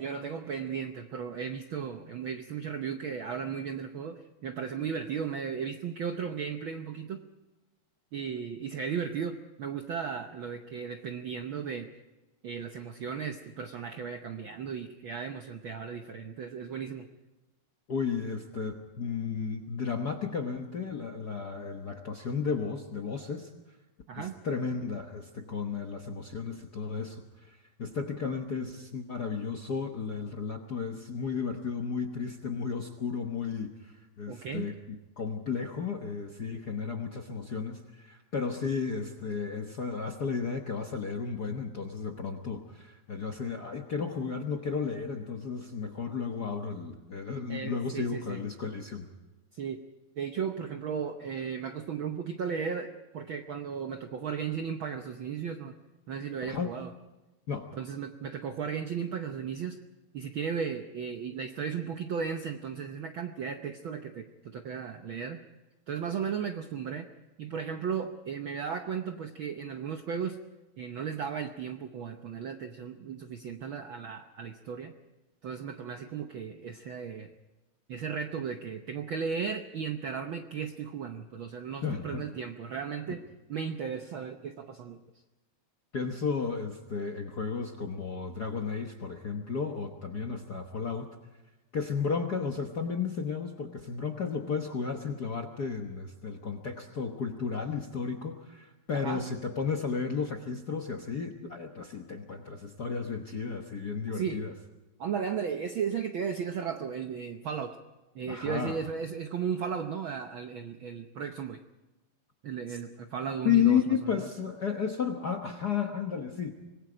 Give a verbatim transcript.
Yo lo tengo pendiente, pero he visto, he visto muchas reviews que hablan muy bien del juego. Y me parece muy divertido. Me, he visto un que otro gameplay un poquito. Y, y se ve divertido. Me gusta lo de que dependiendo de eh, las emociones, tu personaje vaya cambiando y que cada emoción te habla diferente. Es, es buenísimo. Uy, este, mm, dramáticamente la, la- la actuación de voz, de voces, es Ajá. tremenda, este, con eh, las emociones y todo eso. Estéticamente es maravilloso, el, el relato es muy divertido, muy triste, muy oscuro, muy, Ok. este, complejo, eh, sí, genera muchas emociones, pero sí, este, es ah, hasta la idea de que vas a leer un buen, entonces de pronto eh, yo así, ay, quiero jugar, no quiero leer, entonces mejor luego abro el, el- Eh, luego sí, sigo sí, con el sí. disco Elysium. Sí, de hecho, por ejemplo, eh, me acostumbré un poquito a leer porque cuando me tocó jugar Genshin Impact a sus inicios, no, no sé si lo hayas Ajá, jugado. Entonces no. me, me tocó jugar Genshin Impact a sus inicios y si tiene, eh, eh, y la historia es un poquito densa, entonces es una cantidad de texto la que te, te toca leer. Entonces más o menos me acostumbré y por ejemplo eh, me daba cuenta pues que en algunos juegos eh, no les daba el tiempo como de ponerle atención suficiente a la, a la, a la historia. Entonces me tomé así como que ese... eh, ese reto de que tengo que leer y enterarme qué estoy jugando. Pues, o sea, no se me prende el tiempo. Realmente me interesa saber qué está pasando. Pues. Pienso este, en juegos como Dragon Age, por ejemplo, o también hasta Fallout, que sin broncas, o sea, están bien diseñados porque sin broncas lo puedes jugar sin clavarte en este, el contexto cultural, histórico, pero si Ajá. te pones a leer los registros y así, la neta sí te encuentras historias bien chidas y bien divertidas. Sí. Ándale, ándale. Ese es el que te iba a decir hace rato, el de Fallout. Eh, te iba a decir, eso Ajá. es, es como un Fallout, ¿no? Al- El, el Project Zomboid. El, el Fallout uno y dos Sí, más o pues menos. e- eso, ah, ajá, ándale, sí.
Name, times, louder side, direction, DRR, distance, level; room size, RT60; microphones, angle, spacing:
voice 1, 0.0-7.2 8.1-11.9 12.4-17.1 24.1-24.4 34.3-34.7 47.5-48.4 49.5-49.8 50.2-55.8 56.1-56.9 57.7-59.8 60.1-65.4 65.9-67.1 67.4-70.4 70.8-74.9 75.4-77.3 77.9-83.2 83.5-85.0 98.9-99.2 104.1-104.4 105.0-107.8 108.1-111.6 112.4-114.1, right 7 dB, 70° right, 6 dB, 1.2 m, -35 dB
voice 2, 17.9-23.5 24.2-34.8 35.2-49.1 56.4-56.7 57.5-57.7 81.8-82.2 85.9-91.1 91.7-104.5 108.3-108.8 112.7-112.8 113.4-116.5, left 6 dB, 55° left, 7 dB, 1.1 m, -33 dB
25.5 x 20.0 x 5.0 m, 1.1 s
omnidirectional pair, 3.4 m